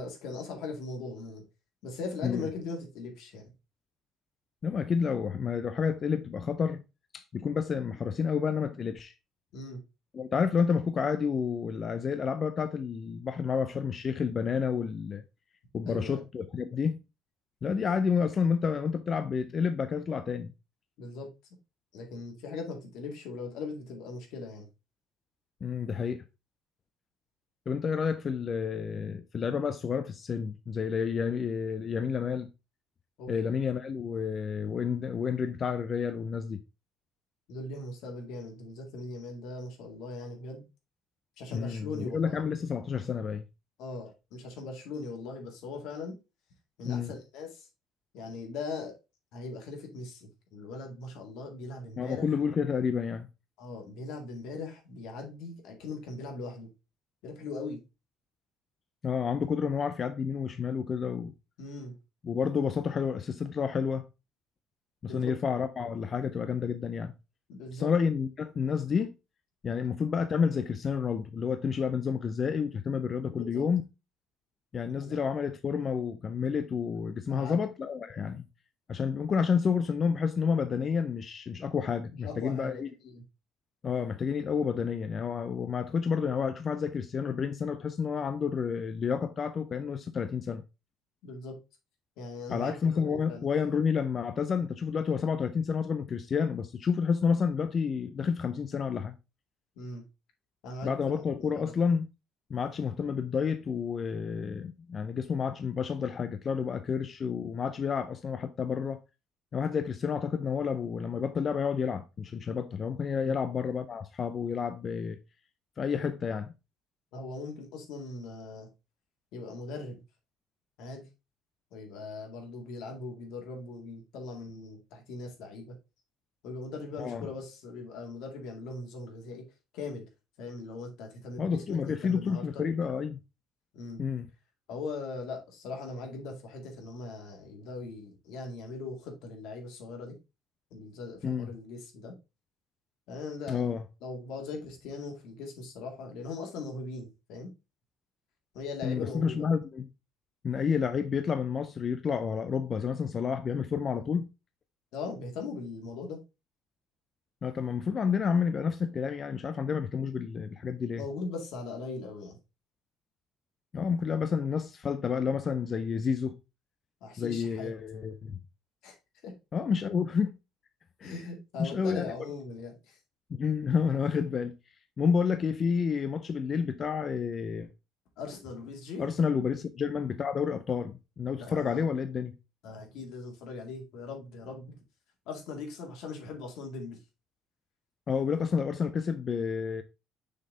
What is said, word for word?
بس كان اصعب حاجه في الموضوع عموما. بس هي في العادي المراكب دي ما بتتقلبش يعني. انما اكيد لو ما لو حاجه تقلب تبقى خطر، بيكون بس محرصين قوي بقى انها ما تقلبش. امم وانت عارف لو انت مفكوك عادي وزي الالعاب بقى بتاعت البحر اللي معاها في شرم الشيخ، البنانه وال... ايوه والباراشوت والحاجات دي، لا دي عادي اصلا، وانت وانت بتلعب بيتقلب بعد كده تطلع تاني. بالظبط. لكن في حاجات ما بتتقلبش، ولو اتقلبت بتبقى مشكله يعني. امم دي حقيقه. طب انت ايه رايك في ال- في اللعيبه بقى الصغيره في السن زي ل- يمي- يمين لمال، اوف. آه، لامين يامال و- وإن- وانريك بتاع الريال والناس دي؟ دول ليهم مستقبل جامد، بالذات لامين يامال ده ما شاء الله يعني بجد. مش عشان امم برشلوني بيقول لك والله. عامل لسه سبعتاشر سنه باين. اه مش عشان برشلوني والله، بس هو فعلا من احسن امم الناس. يعني ده هيبقى خليفة ميسي. الولد ما شاء الله بيلعب هو كله امبارح. بيقول كده تقريبا يعني. اه بيلعب امبارح بيعدي اكنه كان بيلعب لوحده. بيلعب حلو قوي. اه عنده قدره ان هو عارف يعدي يمين وشمال وكده و... امم وبرضه بساطته حلوه، الاسيستات بتاعته حلوه، مثلا بالظبط. يرفع رفعه ولا حاجه تبقى جامده جدا يعني. بس انا بالظبط. رايي ان الناس دي يعني المفروض بقى تعمل زي كريستيانو رونالدو، اللي هو تمشي بقى بنظام غذائي وتهتم بالرياضه كل بالظبط. يوم. يعني الناس دي لو عملت فورمه وكملت وجسمها هيعدي. ظبط، لا يعني عشان ممكن عشان صغر سنهم بحس ان هم بدنيا مش مش اقوى حاجه، مش اقوى محتاجين بقى حاجة. ايه. اه محتاجين يتقووا بدنيا يعني. هو وما تاخدش برضه يعني، هو تشوف واحد زي كريستيانو اربعين سنه وتحس ان هو عنده الر- اللياقه بتاعته كانه لسه ثلاثين سنه. بالظبط. يعني انا على عكس بشوف مثلا ان واي- فعلا. وايان روني لما اعتزل، انت تشوفه دلوقتي هو سبعة وثلاثين سنه اصغر من كريستيانو، بس تشوفه تحس ان هو مثلا دلوقتي داخل في خمسين سنه ولا حاجه. امم انا معاك بعد ما فعلا بطل في الكوره الموضوع ده. اصلا ما عادش مهتم بالدايت، و يعني جسمه ما عادش، ما بقاش افضل حاجه، طلع له بقى كرش وما عادش بيلعب اصلا حتى بره. يعني واحد زي كريستيانو اعتقد ان هو لو لما يبطل لعبه يقعد يلعب، مش مش هيبطل، هو ممكن يلعب بره بقى مع اصحابه ويلعب في اي حته يعني. هو ممكن اصلا آه، يبقى مدرب عادي، ويبقى برضه بيلعب وبيدرب وبيطلع من تحتيه ناس لعيبة. ويبقى مدرب بقى مش كورة اه بس، بيبقى مدرب يعمل لهم نظام غذائي كامل. فاهم اللي هو انت هتهتم اه دكتور، بجسمك، ما بي- في تهتم دكتور في الفريق بمهارتك. بقى اي. امم امم هو لا الصراحة أنا معاك جدا في حتة إن هم يبدأوا ي- يعني يعملوا خطة للعيبة الصغيرة دي، بالذات في حوار امم الجسم ده. يعني ده اه لو بقوا زي كريستيانو في الجسم الصراحة، لأن هم أصلا موهوبين فاهم. وهي أمم، لعيبة بس انت مش موهوبة. ملاحظ ان اي لعيب بيطلع من مصر يطلع على اوروبا زي مثلا صلاح بيعمل فورمه على طول؟ اه بيهتموا بالموضوع ده. لا طب ما المفروض عندنا يا عم نبقى نفس الكلام يعني، مش عارف عندنا ما بيهتموش بال- بالحاجات دي ليه. موجود بس على قليل أوي يعني. اه ممكن تلاقي مثلا الناس فلتة بقى، اللي هو مثلا زي زيزو، حسين زي الشحات. اه مش قوي أنا مش قوي بتريق يعني برضه. عموما يعني. انا واخد بالي. المهم بقول لك ايه، في ماتش بالليل بتاع آه، أرسنال وبي اس جي. ارسنال وباريس سان جيرمان بتاع دوري ابطال، ناوي تتفرج عليه ده ولا ايه الدنيا؟ ده أكيد لازم أتفرج عليه، ويا رب يا رب أرسنال يكسب عشان مش بحب عثمان ديمبلي. اه بيقول لك اصلا لو ارسنال كسب آه،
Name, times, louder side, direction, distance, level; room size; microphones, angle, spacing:
voice 1, 0.0-1.5 1.8-3.5 9.5-9.8 15.9-16.2 21.0-21.3 21.9-24.7 33.2-33.3 37.5-40.6 41.4-42.4 43.8-46.2 46.8-47.7 48.1-49.0 49.3-52.3 53.6-56.7 57.2-57.8 61.6-62.0 65.0-65.3 67.5-67.9 73.3-73.7 75.0-75.2 77.3-77.6 82.2-83.2 91.2-91.6 92.2-93.5 99.8-100.0 100.6-100.9 101.4-101.7 113.2-113.4 117.1-118.7 119.3-120.0 120.8-121.0 121.7-125.8 126.4-129.5 129.7-130.1 130.4-132.6 133.7-134.0 134.7-140.1 140.7-142.1 143.1-143.6 144.0-147.5 148.5-149.5 154.9-156.2 160.9-162.4 167.0-167.7 168.8-169.0 169.2-169.3 171.0-173.0 178.2-179.0 181.4-181.8 182.6-184.8 185.3-187.0, left 3 dB, 80° left, 2.0 m, -40 dB
voice 2, 4.6-6.8 7.1-9.1 10.1-15.2 15.7-17.0 17.6-20.5 25.6-26.2 27.7-32.5 33.3-36.6 41.5-41.9 42.1-43.5 46.8-47.1 52.0-53.3 59.0-61.3 62.2-64.0 65.0-67.1 67.7-69.1 69.6-73.8 74.7-78.5 78.9-82.9 83.8-90.6 92.5-99.2 100.8-102.1 102.5-109.0 109.5-115.2 115.8-116.5 127.0-127.3 131.4-133.2 134.0-134.3 141.2-141.5 143.5-143.8 148.8-149.8 150.4-154.3 157.4-161.0 163.7-166.3 167.2-168.4 169.5-170.3 171.0-171.1 171.6-172.0 173.3-174.5 175.0-177.7 179.0-182.3 188.1-189.8, left 6 dB, 35° left, 0.4 m, -30 dB
6.4 x 3.9 x 3.7 m
cardioid pair, 135°, 0 cm